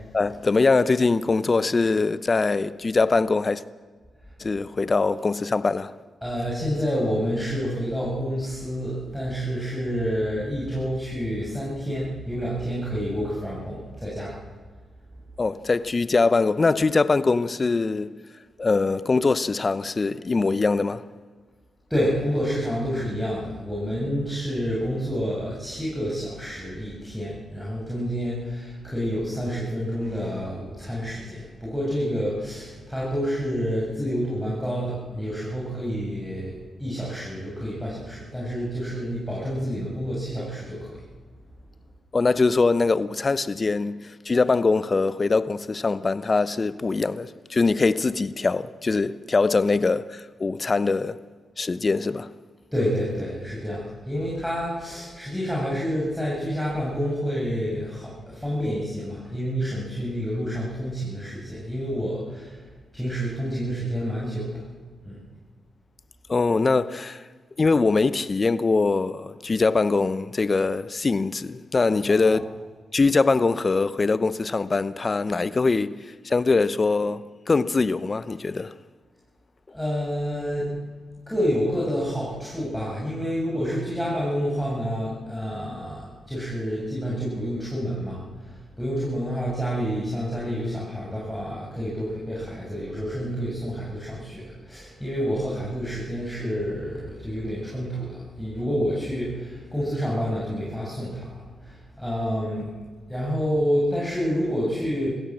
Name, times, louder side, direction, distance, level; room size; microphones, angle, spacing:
voice 1, 0.1-3.6 4.4-5.9 15.4-18.2 18.6-21.1 42.1-51.2 51.6-52.3 66.3-67.2 67.6-72.5 72.9-78.7, left 3 dB, 40° left, 0.8 m, -22 dB
voice 2, 6.2-14.4 21.9-41.0 52.7-62.7 62.9-64.6 65.0-65.2 79.7-80.7 81.3-101.3 101.6-102.7 103.1-105.1, equal, 5° left, 7.4 m, -28 dB
22.5 x 16.0 x 7.6 m
supercardioid pair, 50°, 0 cm